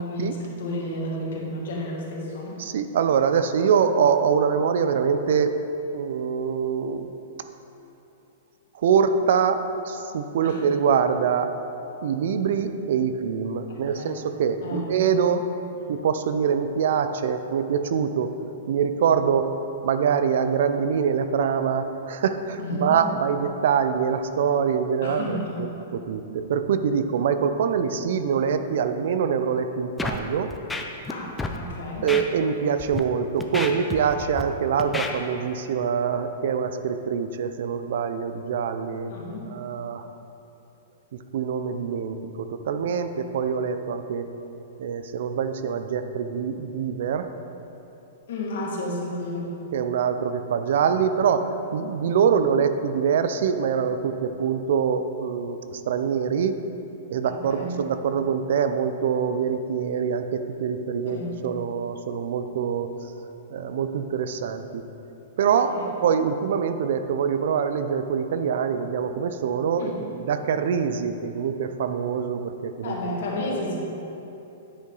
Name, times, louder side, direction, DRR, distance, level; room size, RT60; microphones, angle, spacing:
voice 1, 0.0-2.6 10.4-10.6 13.7-14.1 14.6-14.9 22.6-23.0 25.0-25.7 31.1-32.1 39.1-39.5 48.3-49.6 57.2-57.8 61.1-61.4 65.7-65.8 69.8-69.9 72.8-73.8, left 1 dB, 70° left, -3 dB, 1.8 m, -32 dB
voice 2, 2.6-5.5 5.9-7.1 8.7-11.5 12.0-15.4 15.9-19.5 19.8-30.5 32.0-39.1 39.5-40.1 41.1-44.3 44.8-47.3 49.7-56.6 57.1-64.8 65.4-73.0, right 7 dB, 65° right, 9 dB, 0.5 m, -24 dB
Scratching (performance technique), 30.0-30.2 30.5-31.1 31.4-31.6 32.1-32.2 32.8-33.0 33.4-34.4 34.8-35.1, left 3 dB, 10° left, 0.5 m, -30 dB
9.6 x 5.4 x 3.9 m, 3.0 s
hypercardioid pair, 145°, 0 cm